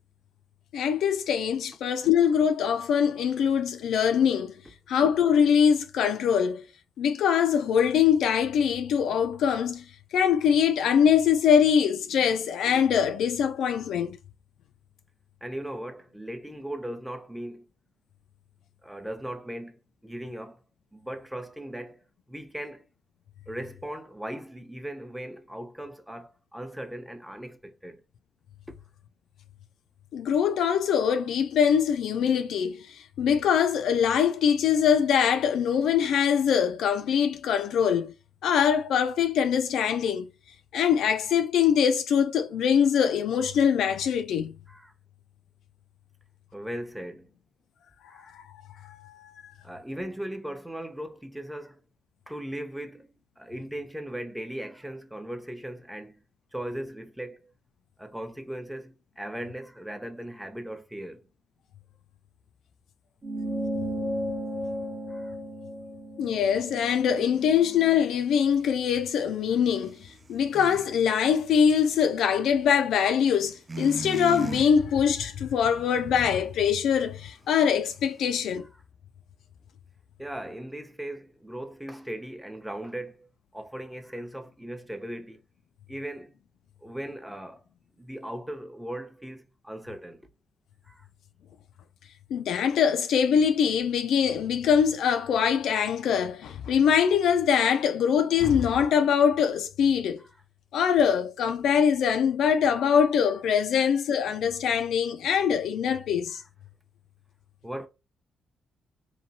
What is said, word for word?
At this stage, personal growth often includes learning how to release control because holding tightly to outcomes can create unnecessary stress and uh, disappointment. And you know what? Letting go does not mean uh, does not mean giving up, but trusting that we can respond wisely even when outcomes are uncertain and unexpected. Growth also deepens humility because life teaches us that no one has uh, complete control or perfect understanding, and accepting this truth brings uh, emotional maturity. Well said. Uh, eventually, personal growth teaches us to live with uh, intention when daily actions, conversations, and choices reflect uh, consequences, awareness rather than habit or fear. Yes, and intentional living creates meaning because life feels guided by values instead of being pushed forward by pressure or expectation. Yeah, in this phase, growth feels steady and grounded, offering a sense of inner stability, even when uh, the outer world feels uncertain. That uh, stability begin, becomes a quiet anchor, reminding us that growth is not about uh, speed or uh, comparison but about uh, presence, understanding, and inner peace. What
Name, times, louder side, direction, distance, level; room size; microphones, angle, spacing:
voice 1, 0.7-4.6 4.9-6.6 7.0-9.8 10.1-14.2 30.1-38.1 38.4-40.3 40.7-44.6 48.3-48.4 48.8-49.3 66.2-70.0 70.3-78.7 92.3-100.2 100.7-106.4, left 8 dB, 70° left, 0.3 m, -23 dB
voice 2, 15.4-17.7 18.8-20.6 20.9-22.0 22.3-22.8 23.5-28.0 28.7-28.8 44.7-44.9 46.5-47.3 48.1-48.3 49.6-51.8 52.3-53.1 53.4-56.2 56.5-57.5 58.0-61.3 65.1-65.4 69.5-69.6 78.6-78.8 80.2-83.3 83.5-85.4 85.9-86.3 86.8-87.6 88.0-90.2 90.8-91.1 100.2-100.3 106.3-106.4 107.6-107.9, right 1 dB, 5° right, 0.7 m, -38 dB
sound 1, 63.2-68.0, equal, 50° right, 1.0 m, -34 dB
sound 2, 67.9-70.9 71.3-72.6 73.5-74.7 75.0-75.6 75.9-76.2, right 3 dB, 35° right, 0.3 m, -38 dB
2.9 x 2.3 x 2.6 m
hypercardioid pair, 45°, 0 cm